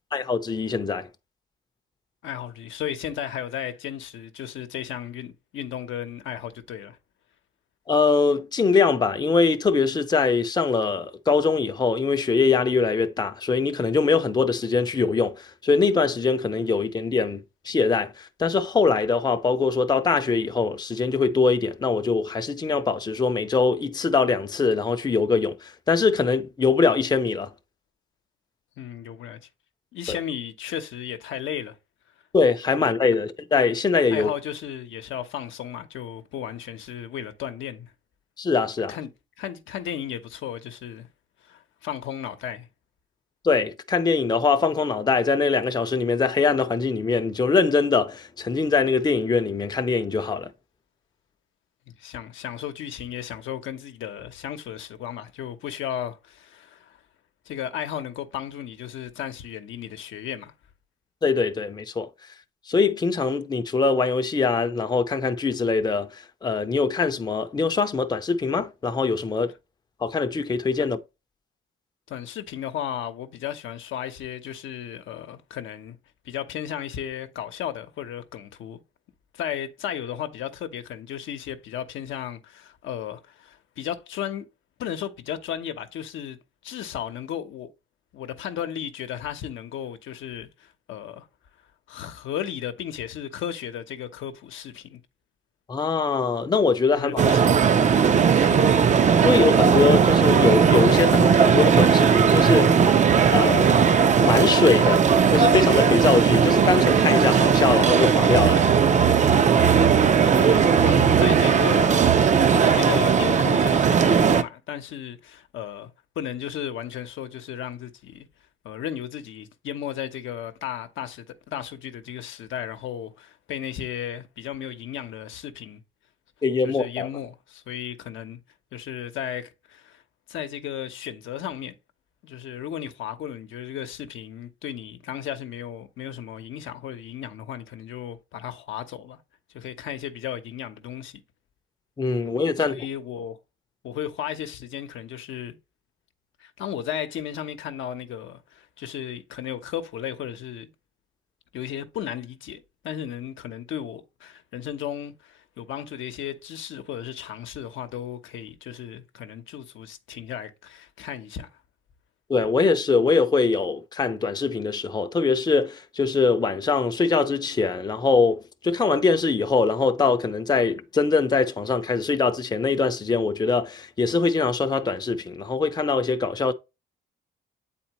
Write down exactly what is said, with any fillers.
爱好之一。现在爱好之一，所以现在还有在坚持，就是这项运运动跟爱好就对了。呃，尽量吧，因为特别是在上了高中以后，因为学业压力越来越大，所以你可能就没有很多的时间去游泳，所以那段时间可能有一点点懈怠。但是后来的话，包括说到大学以后，时间就会多一点，那我就还是尽量保持说每周一次到两次，然后去游个泳，但是可能游不了一千米了。嗯，游不了解，一千米确实也太累了。对，还蛮累的。现在现在也有，爱好就是也是要放松嘛，就不完全是为了锻炼。是啊是啊。看看看电影也不错，就是放空脑袋。对，看电影的话，放空脑袋，在那两个小时里面，在黑暗的环境里面，你就认真的沉浸在那个电影院里面看电影就好了。享享受剧情，也享受跟自己的相处的时光吧，就不需要这个爱好能够帮助你，就是暂时远离你的学业嘛。对对对，没错。所以平常你除了玩游戏啊，然后看看剧之类的，呃，你有看什么？你有刷什么短视频吗？然后有什么好看的剧可以推荐的吗？短视频的话，我比较喜欢刷一些，就是呃，可能比较偏向一些搞笑的或者梗图。再再有的话，比较特别，可能就是一些比较偏向呃比较专，不能说比较专业吧，就是至少能够我我的判断力觉得它是能够就是呃合理的，并且是科学的这个科普视频。啊，那我觉得还蛮好的。因为有很多就是有有一些很很多的短视频就是蛮水的，就是非常的肥皂剧，就是单纯看一下好笑，然后就划掉了。但是呃，不能就是完全说就是让自己呃任由自己淹没在这个大大时代大数据的这个时代，然后被那些比较没有营养的视频被淹就是淹没。没，所以可能就是在在这个选择上面，就是如果你划过了，你觉得这个视频对你当下是没有没有什么影响或者营养的话，你可能就把它划走吧，就可以看一些比较有营养的东西。嗯，我也赞所同。以我我会花一些时间，可能就是当我在界面上面看到那个，就是可能有科普类，或者是有一些不难理解，但是能可能对我人生中有帮助的一些知识或者是尝试的话，都可以就是可能驻足停下来看一下。对，我也是，我也会有看短视频的时候，特别是就是晚上睡觉之前，然后就看完电视以后，然后到可能在真正在床上开始睡觉之前那一段时间，我觉得也是会经常刷刷短视频，然后会看到一些搞笑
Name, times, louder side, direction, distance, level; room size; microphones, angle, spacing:
voice 1, 0.1-1.1 7.9-27.5 32.3-34.3 38.4-39.0 43.4-50.5 61.2-62.1 62.7-69.5 70.0-71.0 95.7-97.3 99.2-102.7 103.3-103.8 104.2-108.7 126.4-127.1 142.0-142.8 162.3-176.5, left 4 dB, 20° left, 0.6 m, -22 dB
voice 2, 2.2-7.0 28.8-29.4 29.9-31.7 32.8-32.9 34.1-37.9 38.9-39.1 39.4-41.1 41.4-42.7 52.0-57.0 57.5-60.5 70.8-70.9 72.1-76.0 76.2-78.8 79.3-84.5 84.8-86.4 86.6-87.7 88.1-91.3 91.9-95.0 96.9-97.4 98.4-98.7 110.2-112.1 112.5-115.9 116.2-118.3 118.6-125.8 126.6-128.4 128.7-130.0 130.3-131.7 132.2-139.2 139.5-141.2 142.6-143.4 143.8-145.6 146.4-150.7 151.5-161.5, left 10 dB, 80° left, 0.8 m, -34 dB
sound 1, 97.2-114.4, right 6 dB, 35° right, 0.5 m, -18 dB
8.0 x 4.2 x 2.9 m
cardioid pair, 90°, 20 cm